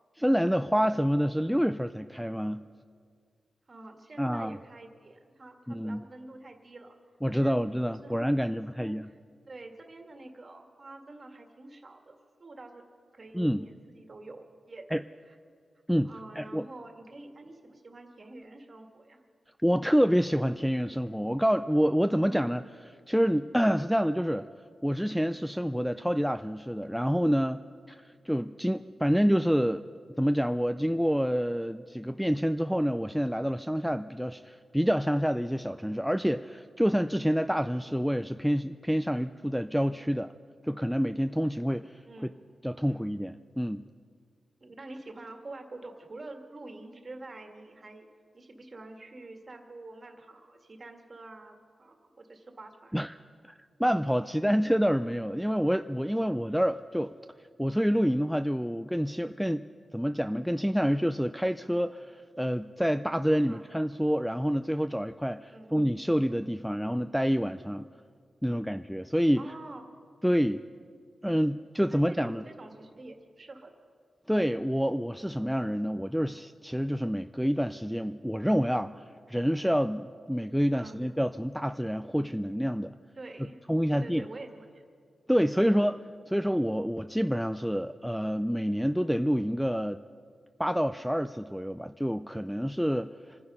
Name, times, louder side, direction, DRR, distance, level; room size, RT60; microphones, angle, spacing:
voice 1, 0.2-2.7 4.2-4.6 5.7-6.0 7.2-9.1 13.3-13.7 14.9-15.0 15.9-16.7 19.6-24.5 24.8-29.9 30.2-40.3 40.7-42.0 42.6-43.8 52.9-53.1 53.4-57.1 57.6-59.7 59.9-67.9 68.4-69.4 70.2-70.6 71.2-72.4 74.3-82.9 83.7-84.2 85.3-90.0 90.6-93.5, equal, ahead, 8 dB, 0.3 m, -28 dB
voice 2, 3.7-7.0 7.4-7.6 7.9-9.2 9.5-12.8 13.1-14.9 15.2-15.4 16.0-19.2 42.1-42.4 42.8-43.0 44.6-48.1 48.3-53.0 56.1-56.3 61.6-61.8 63.5-63.7 65.5-65.7 68.4-68.7 69.4-69.8 71.9-73.7 80.7-81.0 83.1-83.6 83.9-84.9, right 2 dB, 35° right, 4 dB, 1.8 m, -47 dB
26.5 x 9.8 x 5.4 m, 2.1 s
wide cardioid pair, 125°, 0 cm